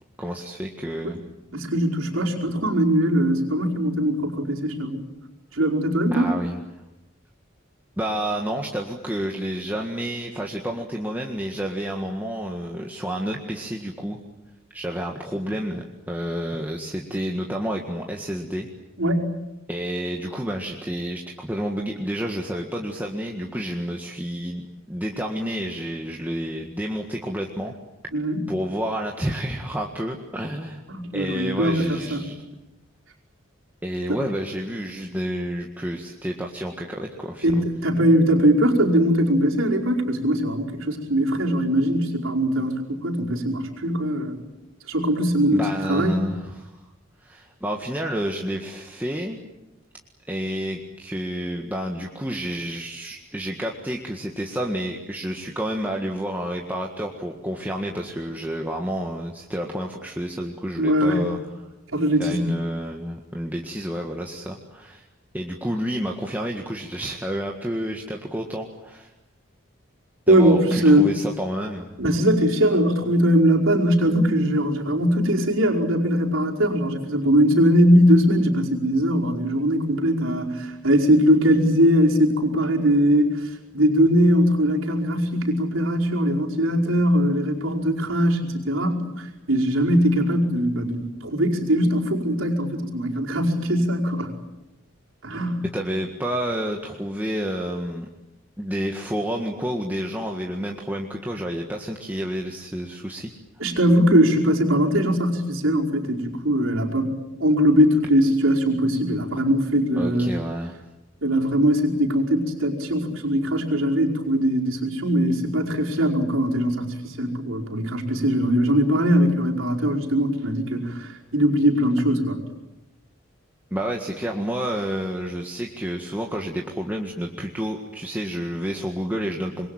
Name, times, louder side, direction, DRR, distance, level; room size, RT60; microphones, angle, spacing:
voice 1, 0.2-1.2 6.1-6.6 8.0-14.2 14.7-18.7 19.7-27.7 28.5-30.9 31.1-32.3 33.8-37.6 45.5-46.7 47.2-49.4 50.3-61.4 62.2-65.0 65.3-69.1 70.3-71.9 95.7-98.1 98.6-103.3 103.6-103.7 110.0-110.7 123.7-129.7, equal, 10° right, 0 dB, 1.8 m, -30 dB
voice 2, 1.5-5.0 5.5-6.3 19.0-19.3 28.1-28.4 30.9-32.3 34.1-34.2 37.4-44.4 44.9-46.3 60.7-61.3 61.9-62.5 70.3-71.1 72.0-94.3 95.2-95.6 103.6-107.1 107.4-110.4 111.2-122.4, equal, 85° right, 0 dB, 5.1 m, -21 dB
26.5 x 22.5 x 9.0 m, 0.97 s
head